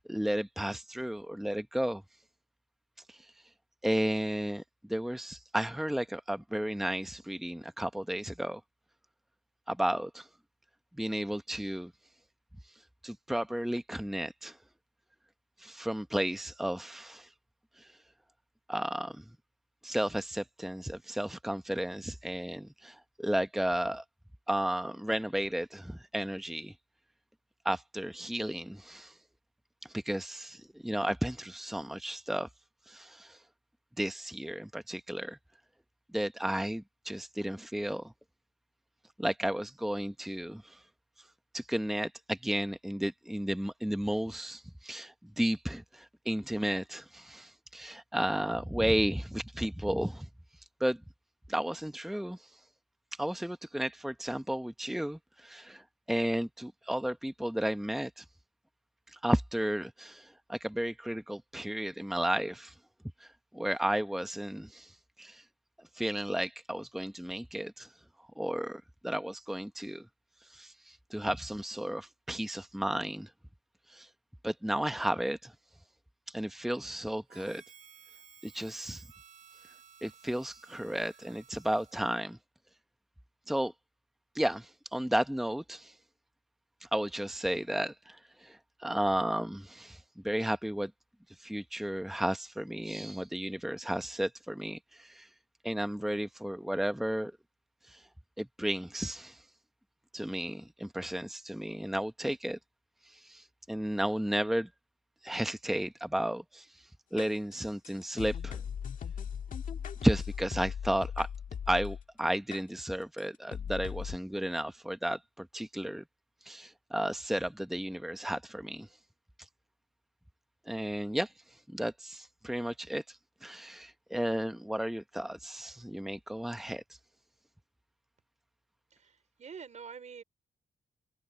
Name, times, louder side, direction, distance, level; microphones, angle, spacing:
voice 1, 0.1-2.0 3.1-3.3 3.8-8.6 9.7-10.3 10.9-11.9 13.0-14.6 15.6-17.3 17.8-17.9 18.7-19.2 19.8-24.0 24.5-26.7 27.6-29.2 29.8-32.5 32.9-33.4 34.0-35.4 36.1-38.1 39.2-40.8 41.5-50.3 50.8-51.0 51.5-52.6 53.2-58.2 59.1-62.7 63.2-65.4 65.9-67.9 68.4-70.1 70.4-73.3 73.9-74.1 74.4-75.5 76.3-77.6 78.4-79.0 80.0-82.4 83.5-83.7 84.3-85.9 86.8-90.9 91.4-95.3 95.6-97.3 97.9-98.0 98.4-99.4 100.1-102.6 103.0-104.7 105.2-106.8 107.1-108.6 110.0-111.3 111.7-116.0 116.4-118.9 120.7-121.3 121.7-126.8, right 1 dB, ahead, 0.9 m, -33 dB
Harmonica, 77.3-82.3, right 7 dB, 85° right, 3.0 m, -57 dB
sound 1, 107.2-112.0 112.5-112.6 113.2-113.3 113.5-114.2, left 7 dB, 85° left, 1.9 m, -38 dB
voice 2, 129.0-130.2, right 6 dB, 65° right, 4.6 m, -46 dB
cardioid pair, 90°, 13 cm